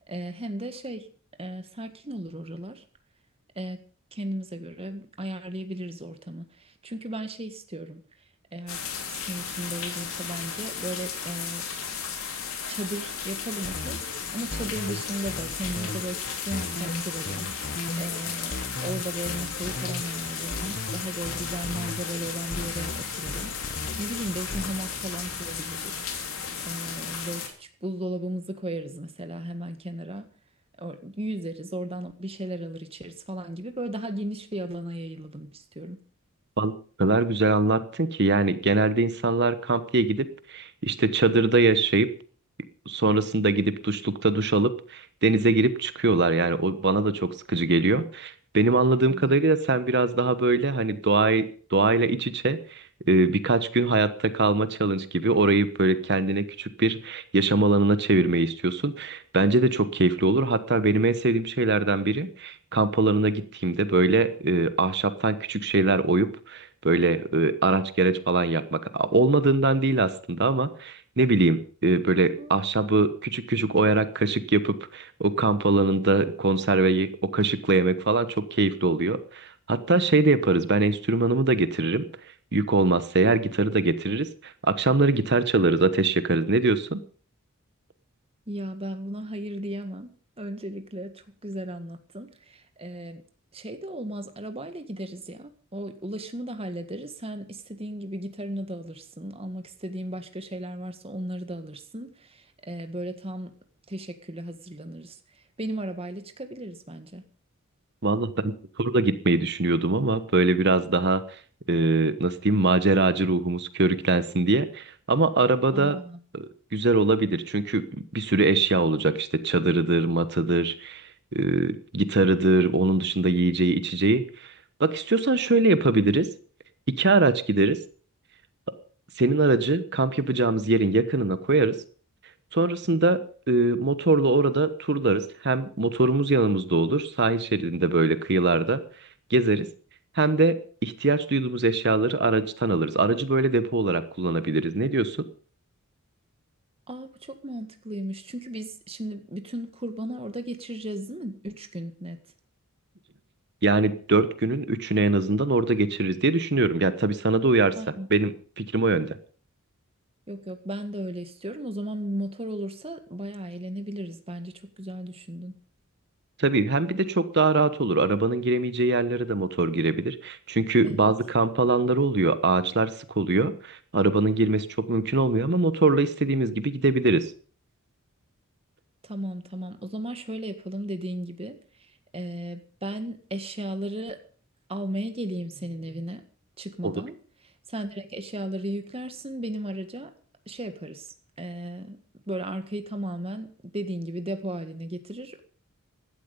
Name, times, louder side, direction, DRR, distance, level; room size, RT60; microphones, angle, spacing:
voice 1, 0.1-1.1 1.4-2.8 3.6-3.9 4.1-8.0 8.5-11.7 12.7-26.0 26.3-30.3 30.8-36.0 49.1-49.4 72.4-72.6 88.5-90.1 90.4-93.2 93.5-103.5 103.9-107.2 115.7-116.2 146.9-152.2 157.8-158.1 160.3-165.6 170.8-171.1 179.0-184.2 184.7-186.2 186.6-187.2 187.4-190.1 190.5-192.0 192.3-195.4, right 1 dB, 25° right, 8 dB, 1.7 m, -35 dB
sound 1, 8.7-27.5, left 6 dB, 70° left, 3.6 m, -34 dB
sound 2, 13.6-24.8, left 2 dB, 40° left, 1.1 m, -37 dB
voice 2, 37.0-42.1 42.9-52.6 53.1-82.0 82.5-84.3 84.6-87.0 108.0-111.2 111.7-116.0 116.3-121.0 121.3-124.2 124.8-126.3 127.0-127.8 129.2-131.7 132.5-133.2 133.5-138.8 139.3-139.7 140.2-140.6 140.8-145.2 153.6-157.7 158.1-158.3 158.6-159.1 166.4-177.3 186.8-186.9, right 3 dB, 50° right, 14 dB, 1.2 m, -22 dB
16.0 x 12.0 x 5.3 m, 0.42 s
head